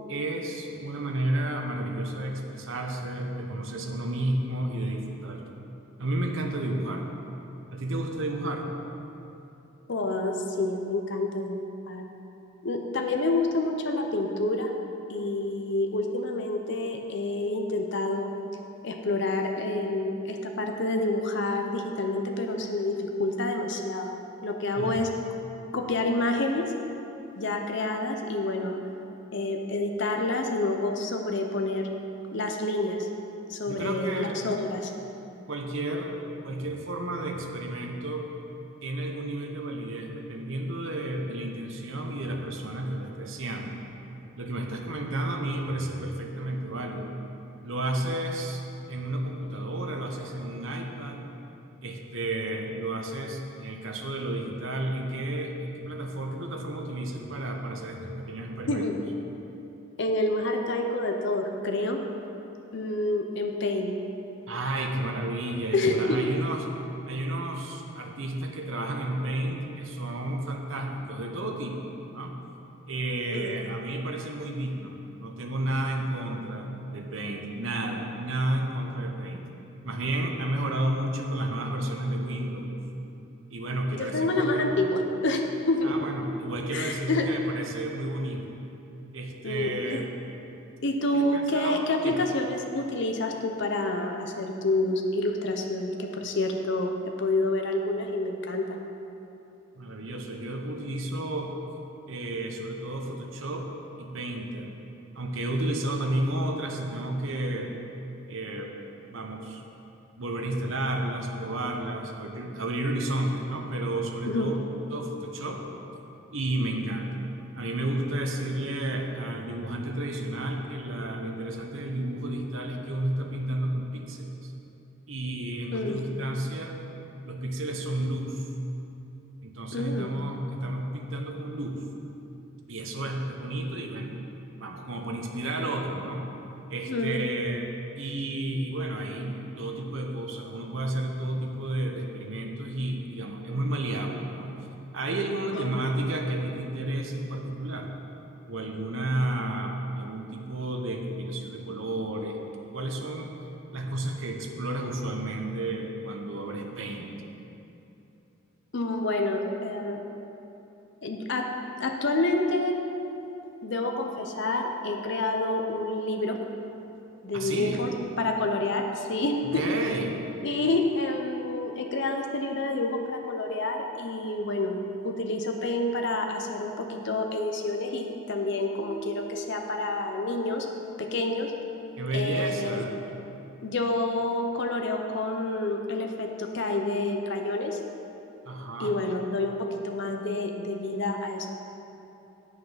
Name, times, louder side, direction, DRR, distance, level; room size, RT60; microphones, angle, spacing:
voice 1, 0.1-5.4 6.0-7.1 7.7-8.7 24.8-24.9 33.7-34.4 35.5-36.2 36.4-38.3 38.8-43.8 44.4-47.2 47.6-48.6 48.9-51.2 51.8-58.9 64.5-66.7 67.1-72.3 72.9-79.5 79.8-82.8 83.5-84.8 85.8-88.5 89.1-90.1 91.1-92.2 99.8-101.6 102.1-103.7 104.0-104.7 105.1-107.7 108.3-108.7 109.1-109.6 110.2-114.6 114.9-115.6 116.3-117.3 117.5-124.5 125.1-126.8 127.2-128.4 129.4-131.8 132.7-134.1 134.6-136.2 136.7-144.6 144.9-147.9 148.5-152.4 152.7-153.3 153.7-157.2 167.3-167.8 169.4-170.2 182.0-183.0 188.4-188.9, right 1 dB, 65° right, 2 dB, 1.0 m, -32 dB
voice 2, 9.9-11.6 11.9-12.1 12.6-14.7 15.1-18.3 18.8-25.1 25.7-26.7 27.4-28.8 29.3-31.9 32.3-33.1 33.5-34.9 58.7-58.9 60.0-62.0 62.7-63.9 65.7-66.3 73.3-73.6 83.9-85.9 86.7-87.3 89.4-90.0 90.8-98.9 114.2-114.5 125.7-126.1 129.7-130.1 136.9-137.2 145.5-145.7 158.7-160.0 161.0-161.4 161.8-162.8 163.6-166.4 167.2-169.6 170.4-180.7 181.0-181.5 182.1-182.8 183.6-187.8 188.8-189.6 189.8-191.6, left 2 dB, 55° left, 3 dB, 0.7 m, -28 dB
sound 1, 178.8-181.0, right 6 dB, 40° left, 1.1 m, -45 dB
9.3 x 6.5 x 5.6 m, 2.9 s
head